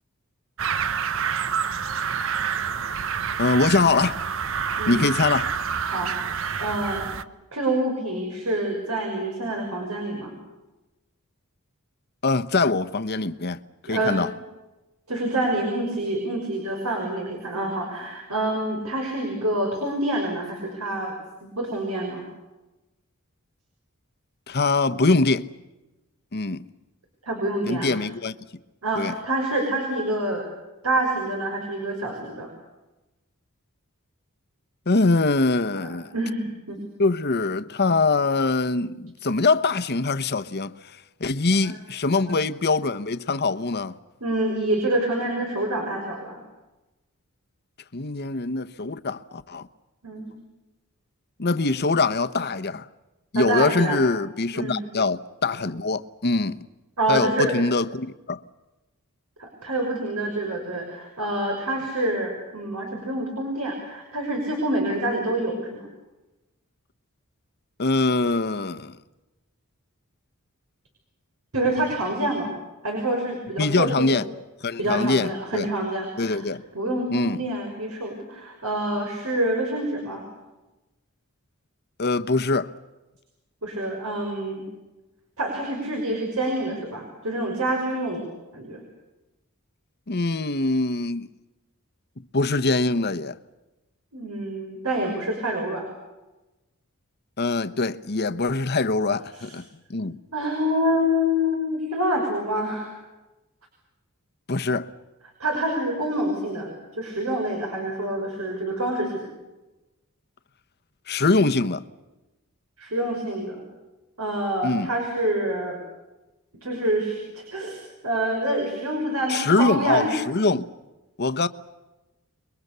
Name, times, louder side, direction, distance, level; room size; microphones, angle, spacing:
sound 1, 0.6-7.2, right 7 dB, 65° right, 1.0 m, -28 dB
voice 1, 3.4-4.2 4.9-5.5 12.2-14.3 24.5-25.5 26.3-26.7 27.7-28.3 29.0-29.1 34.9-36.1 37.0-40.8 41.2-43.9 47.9-49.7 51.4-52.9 53.3-56.6 57.1-58.4 67.8-69.0 73.6-74.3 74.6-75.7 76.2-76.6 77.1-77.4 82.0-82.7 90.1-91.3 92.3-93.4 97.4-99.6 99.9-100.2 104.5-104.9 111.1-111.8 114.6-114.9 119.3-120.7 121.2-121.5, left 3 dB, 50° left, 1.0 m, -23 dB
voice 2, 5.9-7.1 7.5-10.3 13.9-14.2 15.1-21.1 21.4-22.2 27.2-28.0 28.8-30.5 30.8-32.5 35.8-36.8 41.6-41.7 42.1-42.3 44.2-46.4 50.0-50.3 53.3-54.0 54.5-54.8 57.0-57.6 59.4-65.8 71.5-72.5 72.8-74.2 74.8-76.4 76.7-80.3 83.6-84.6 85.4-88.3 88.5-88.8 94.1-95.9 100.3-102.9 105.4-109.3 112.8-113.6 114.2-115.8 116.6-120.1, right 1 dB, 85° right, 6.1 m, -27 dB
30.0 x 22.5 x 6.9 m
head